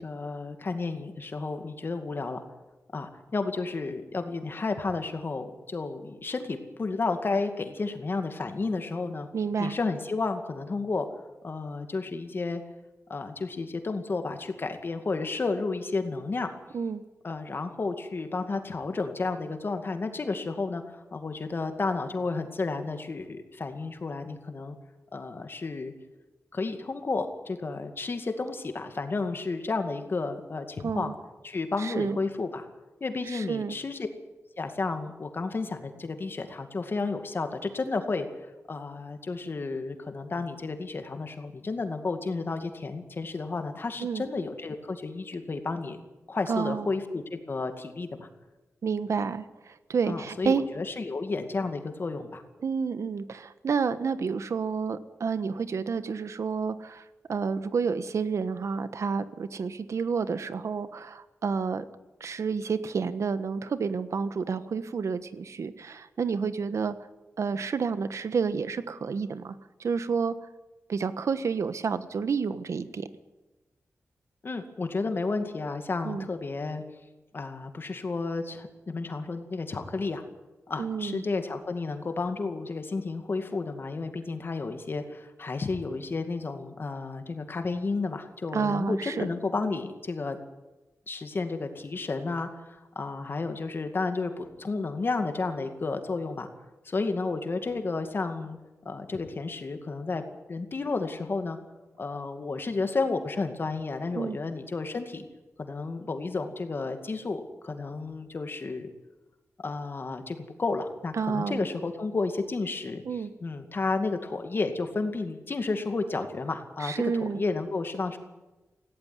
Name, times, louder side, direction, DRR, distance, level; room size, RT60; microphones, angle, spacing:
voice 1, 0.0-2.4 2.9-9.3 9.6-11.0 11.4-12.6 13.1-16.5 17.2-24.8 25.1-25.9 26.5-31.1 31.4-32.7 33.0-34.1 34.6-46.0 46.3-48.3 50.1-52.4 74.4-76.8 77.3-80.2 80.7-90.4 91.1-96.5 96.9-98.6 98.9-100.2 100.5-101.6 102.0-105.2 105.6-108.9 109.6-118.2, left 3 dB, 45° left, 7 dB, 2.2 m, -32 dB
voice 2, 9.3-9.8 16.7-17.0 30.8-31.1 31.8-32.2 33.3-33.8 44.0-44.2 46.5-46.9 48.8-50.6 52.6-57.0 57.3-61.8 62.2-66.9 67.4-69.5 69.8-70.3 70.9-73.1 76.0-76.3 80.8-81.2 88.5-89.3 104.1-104.4 111.2-111.6 113.0-113.3 116.8-117.4, right 5 dB, 75° right, 12 dB, 1.3 m, -30 dB
18.0 x 17.0 x 9.7 m, 1.1 s
wide cardioid pair, 120°, 5 cm